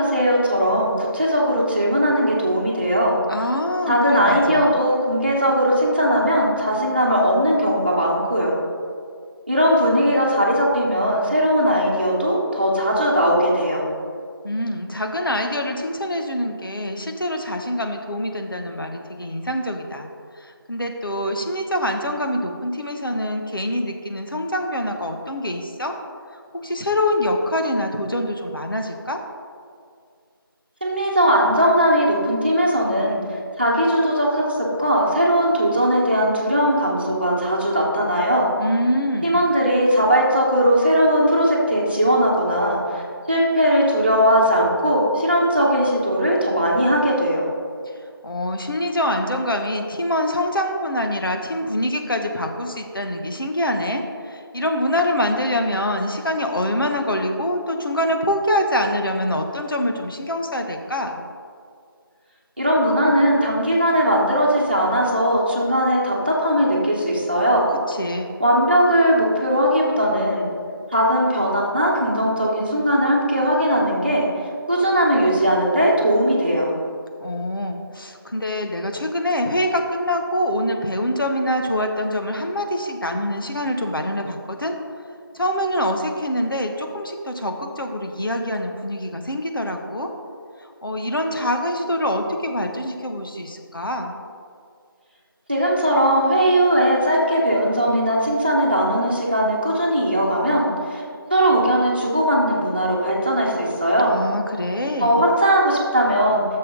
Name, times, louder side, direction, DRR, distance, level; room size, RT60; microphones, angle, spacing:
voice 1, 0.0-3.2 3.9-8.5 9.5-13.8 30.8-33.2 33.6-38.5 39.2-43.0 43.3-47.5 62.6-67.6 68.4-70.5 70.9-74.3 74.7-76.7 95.5-101.0 101.3-104.1 105.0-106.4, equal, 25° right, -4 dB, 1.2 m, -19 dB
voice 2, 3.3-4.8 14.4-20.1 20.3-26.0 26.3-29.2 38.6-39.4 48.2-61.2 67.7-68.4 77.2-84.8 85.3-90.1 90.6-94.1 104.1-105.2, left 1 dB, 65° left, 3 dB, 1.1 m, -25 dB
10.5 x 6.7 x 3.8 m, 2.2 s
figure-of-eight pair, 180°, 12 cm